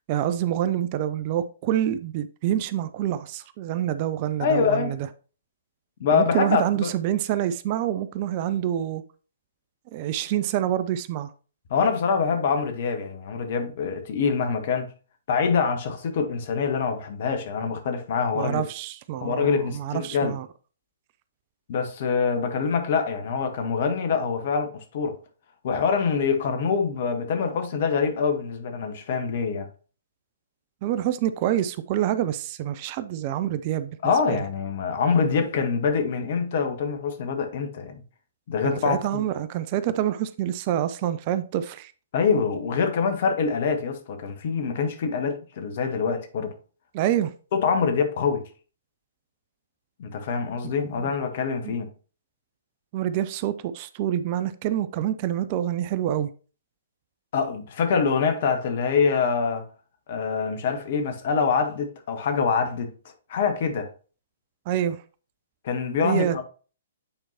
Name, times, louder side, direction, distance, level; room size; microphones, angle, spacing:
voice 1, 0.0-5.0 6.1-9.0 9.9-11.3 18.3-20.5 30.8-34.4 38.6-41.9 46.9-47.3 50.6-51.1 51.6-51.8 52.9-56.3 64.7-65.0 66.0-66.4, right 11 dB, 35° right, 0.4 m, -27 dB
voice 2, 4.4-5.0 6.0-6.9 11.7-14.9 15.3-18.6 19.2-20.4 21.7-25.2 25.6-29.7 34.0-38.0 38.5-39.2 42.1-46.5 47.5-48.5 50.0-51.9 57.3-59.6 60.1-62.9 63.3-63.9 65.6-66.4, left 5 dB, 50° left, 1.2 m, -25 dB
8.6 x 4.5 x 2.8 m
figure-of-eight pair, 120°, 0 cm